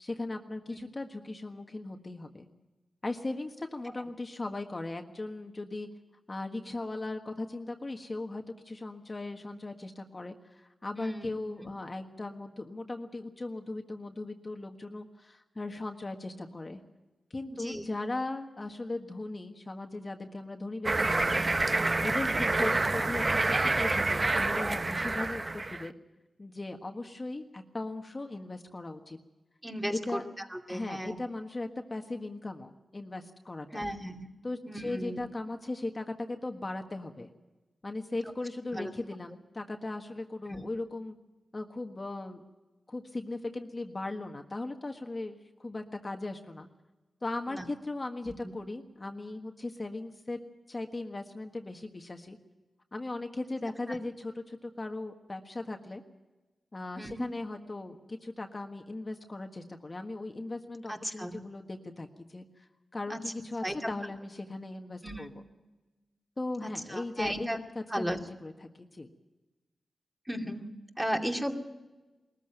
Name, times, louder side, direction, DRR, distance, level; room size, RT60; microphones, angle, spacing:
voice 1, 0.0-2.5 3.0-5.9 6.3-16.8 17.3-21.4 22.0-25.9 26.4-29.2 29.9-30.3 30.7-33.9 34.4-37.3 37.8-41.2 41.5-42.4 42.9-46.7 47.2-50.4 50.7-52.4 52.9-56.0 56.7-65.4 66.4-69.1, left 2 dB, 40° left, 4 dB, 1.5 m, -38 dB
voice 2, 10.9-11.3 11.6-11.7 17.6-17.8 22.3-22.5 29.6-30.2 30.7-31.1 33.7-34.3 34.6-35.2 38.7-38.9 40.5-40.6 47.5-47.6 57.0-57.3 60.9-61.4 63.1-63.2 63.6-63.9 65.0-65.2 66.6-67.6 67.9-68.2 70.3-70.7 71.0-71.5, equal, 10° right, 3 dB, 2.5 m, -35 dB
sound 1, 20.8-25.9, right 2 dB, 40° right, 0.8 m, -28 dB
21.0 x 14.0 x 9.1 m, 1.1 s
cardioid pair, 55°, 0 cm